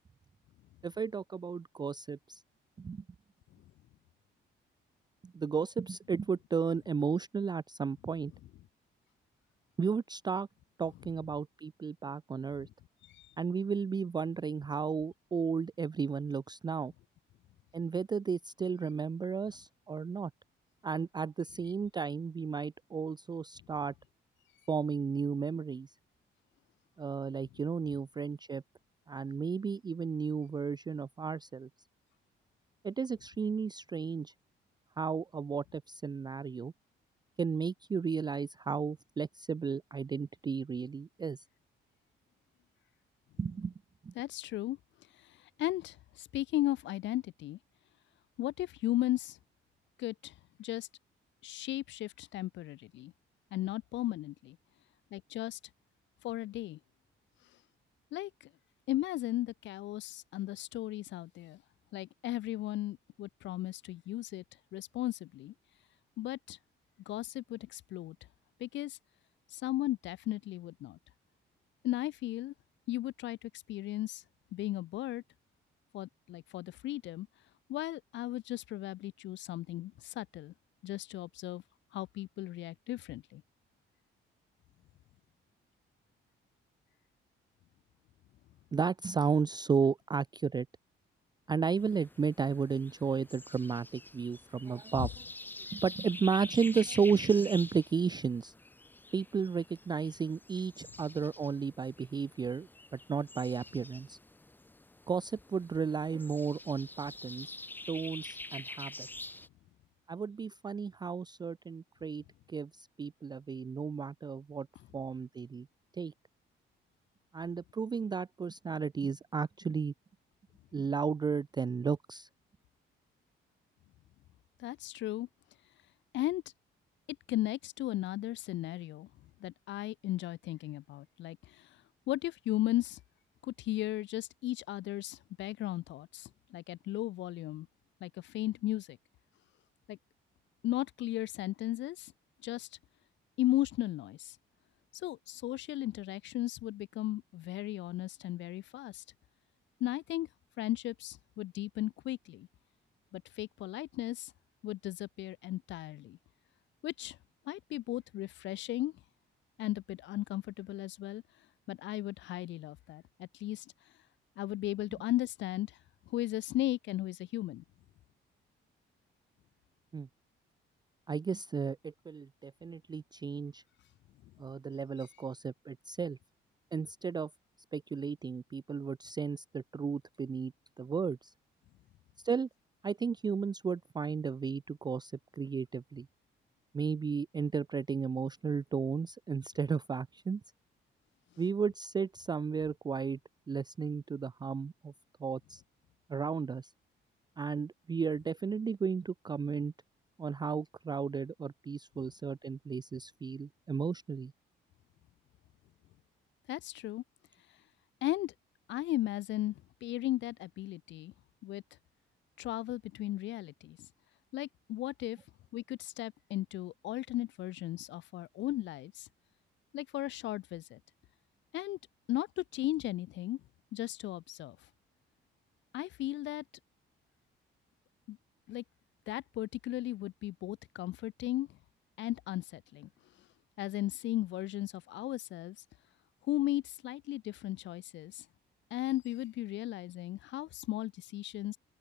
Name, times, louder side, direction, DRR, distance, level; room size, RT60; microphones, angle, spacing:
voice 1, 0.8-2.4 2.8-3.0 5.2-8.3 9.8-10.5 10.8-12.7 13.4-16.9 17.7-20.3 20.8-23.9 24.7-25.9 27.0-28.6 29.1-31.7 32.8-34.3 35.0-36.7 37.4-41.4 43.4-43.7 44.0-44.1 88.7-90.7 91.5-95.1 95.7-98.5 99.1-104.2 105.1-107.6 107.9-109.1 110.1-114.7 114.9-115.7 115.9-116.1 117.3-119.9 120.7-122.3 169.9-170.1 171.1-173.6 174.4-176.2 176.7-177.3 177.7-181.3 182.2-182.5 182.8-186.1 186.7-190.4 191.4-193.2 193.5-194.9 195.2-195.6 196.1-196.7 197.4-199.7 200.2-204.3, right 6 dB, 20° right, 0.3 m, -33 dB
voice 2, 44.2-44.8 45.3-47.6 48.4-49.4 50.0-50.3 50.6-50.9 51.4-53.1 53.5-54.6 55.1-55.6 56.2-56.8 58.1-58.3 58.9-61.6 61.9-64.4 64.7-65.5 66.2-66.6 67.1-68.2 68.6-69.0 69.5-71.0 71.8-72.5 72.9-74.2 74.5-75.2 75.9-77.3 77.7-80.5 80.8-81.6 81.9-83.4 95.0-95.1 124.6-125.3 126.1-126.4 127.3-129.1 129.4-131.7 132.1-133.0 133.4-137.7 138.0-139.0 139.9-140.0 140.6-142.1 142.4-142.7 143.4-144.4 144.9-149.0 149.8-150.3 150.6-152.5 153.1-154.3 154.6-156.2 156.8-157.2 157.5-158.9 159.6-161.2 161.7-163.7 164.4-165.8 166.1-167.6 206.5-207.0 208.0-208.3 208.7-211.1 211.4-211.6 212.4-213.8 214.3-215.2 215.5-219.1 219.7-220.8 221.5-221.8 222.1-223.4 223.7-224.6 225.7-226.4 228.1-228.2 228.5-228.6 229.1-231.5 232.0-232.9 233.6-235.6 236.3-238.3 238.7-241.6, left 15 dB, 65° left, 0.4 m, -36 dB
sound 1, 91.8-109.5, left 2 dB, 10° left, 0.6 m, -48 dB
open air
cardioid pair, 90°, 20 cm